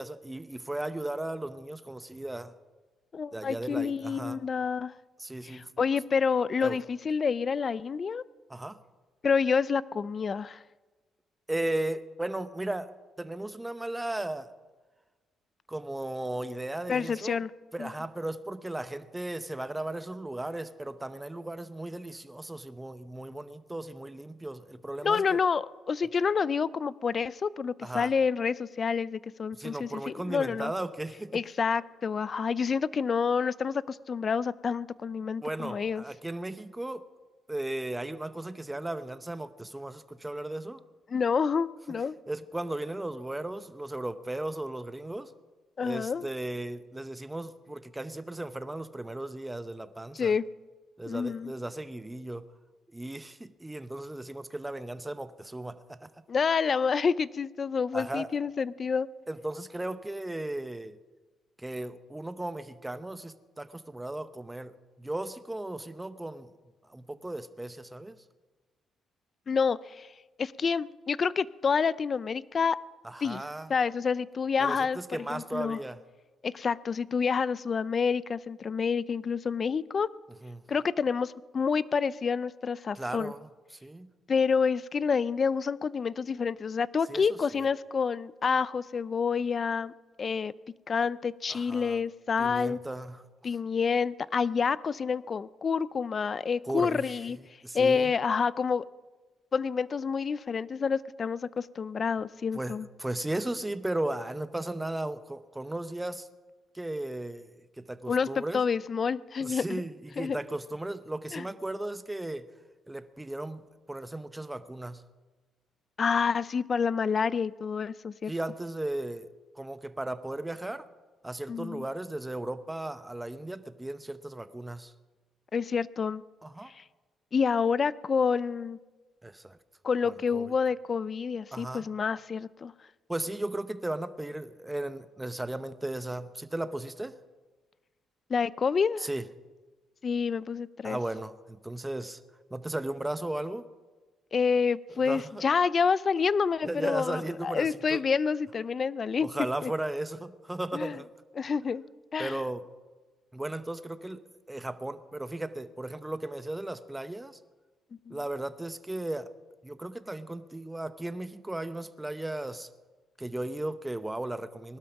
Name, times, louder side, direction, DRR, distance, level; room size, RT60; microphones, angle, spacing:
voice 1, 0.0-2.5 3.3-4.4 5.2-5.7 6.6-6.8 8.5-8.8 11.5-12.9 13.2-14.5 15.7-17.4 17.7-25.4 27.8-28.1 29.5-31.4 35.4-37.0 37.5-40.8 42.3-45.3 45.8-50.3 51.0-52.5 52.9-56.1 57.9-58.3 59.3-61.0 61.6-66.5 66.9-68.2 73.0-73.7 74.6-76.0 80.4-80.6 83.0-84.1 87.1-87.6 91.5-92.0 92.4-93.2 96.6-98.1 102.5-106.3 106.7-107.5 107.8-108.6 109.4-112.5 112.9-115.0 118.3-120.9 121.2-124.9 126.4-126.7 129.2-129.6 130.0-130.5 131.5-131.9 133.1-137.2 139.0-139.2 140.8-142.2 142.5-143.7 145.0-145.4 146.6-148.0 149.2-151.1 152.2-152.6 153.3-157.4 158.1-159.3 159.6-162.7 163.2-164.8, right 1 dB, 10° right, 12 dB, 0.8 m, -36 dB
voice 2, 3.1-4.9 5.4-8.2 9.2-10.6 16.9-17.5 17.8-17.9 25.0-30.7 31.3-36.0 41.1-42.2 45.8-46.3 50.1-50.5 51.1-51.5 56.3-59.1 69.5-70.1 70.4-72.8 73.2-73.4 73.7-75.0 75.3-75.8 76.4-80.1 80.7-83.3 84.3-89.9 90.2-90.5 90.9-92.8 93.4-97.4 97.7-98.9 99.5-102.9 108.1-109.8 110.2-110.4 111.3-111.5 116.0-118.3 121.5-121.8 125.5-126.2 126.8-126.9 127.3-128.8 129.8-132.7 138.3-139.1 140.0-141.0 144.3-149.3 149.6-149.7 150.7-151.0 151.4-151.8 152.1-152.4 158.1-158.2, left 5 dB, 45° left, 19 dB, 0.5 m, -28 dB
19.0 x 12.5 x 5.9 m, 1.3 s
cardioid pair, 90°, 0 cm